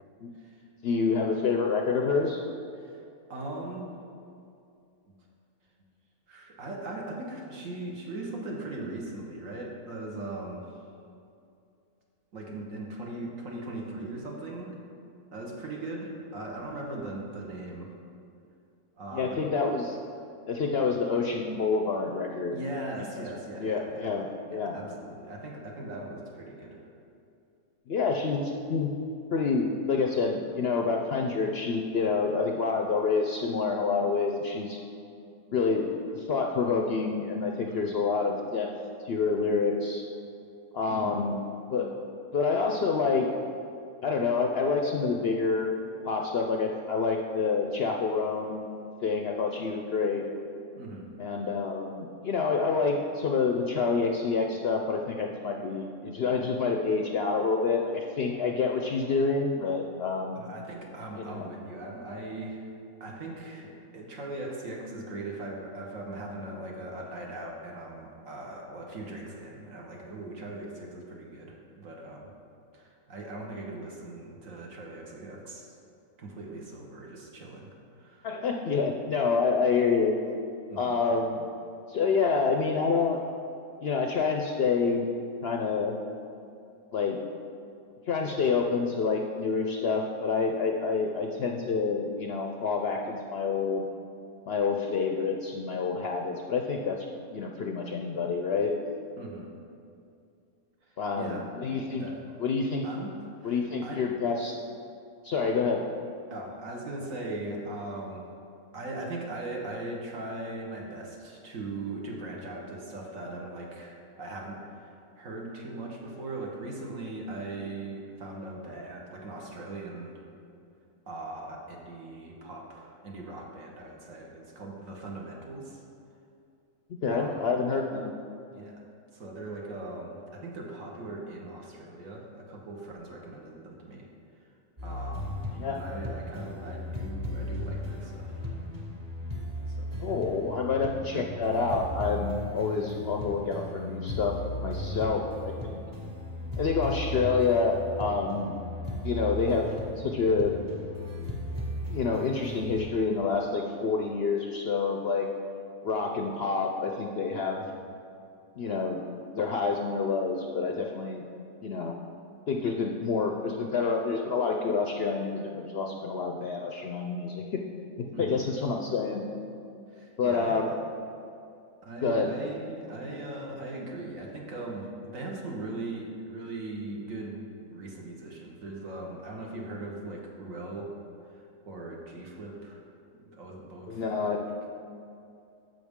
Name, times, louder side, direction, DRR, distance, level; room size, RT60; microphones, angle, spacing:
voice 1, 0.8-2.4 19.1-20.0 20.5-22.6 23.2-23.3 23.6-24.7 27.9-28.9 29.3-34.8 35.5-38.7 39.0-40.0 40.7-41.4 41.7-41.9 42.3-43.3 44.0-45.7 46.0-48.6 49.0-50.3 51.2-60.4 61.3-61.4 78.2-80.1 80.8-81.5 81.9-83.2 83.8-85.1 85.4-86.0 86.9-87.2 88.1-93.9 94.5-97.1 97.3-98.7 101.0-102.0 102.4-102.8 103.4-104.5 105.2-105.8 126.9-128.1 135.6-135.7 140.0-145.2 145.6-145.8 146.6-148.6 149.0-149.7 150.0-150.5 151.9-155.3 155.8-157.6 158.6-159.0 159.4-161.2 161.6-162.0 162.5-167.6 168.0-169.2 170.2-170.7 172.0-172.3 183.9-184.4, left 4 dB, 60° left, 2 dB, 0.6 m, -28 dB
voice 2, 3.3-3.9 5.1-5.2 6.3-10.7 12.3-14.8 15.3-18.0 19.0-19.4 22.5-24.2 24.5-26.8 37.7-37.9 40.9-41.2 49.5-49.7 50.7-51.1 60.3-62.7 63.0-72.3 72.7-75.7 76.2-77.7 78.0-78.3 80.7-81.0 99.2-99.5 100.9-101.5 101.9-102.4 102.8-103.1 103.4-104.0 106.3-108.2 108.7-120.1 121.1-125.8 127.1-127.6 128.5-128.8 129.1-134.1 134.4-134.5 134.8-135.3 135.7-138.6 139.7-139.9 144.9-145.1 157.6-157.8 168.1-168.5 169.9-170.8 171.8-180.9 181.2-182.8 183.1-184.0 184.4-184.5, right 2 dB, 65° right, -1 dB, 1.6 m, -39 dB
sound 1, 134.8-152.9, left 1 dB, 30° right, 1.2 m, -36 dB
14.0 x 5.4 x 3.6 m, 2.5 s
omnidirectional pair, 1.5 m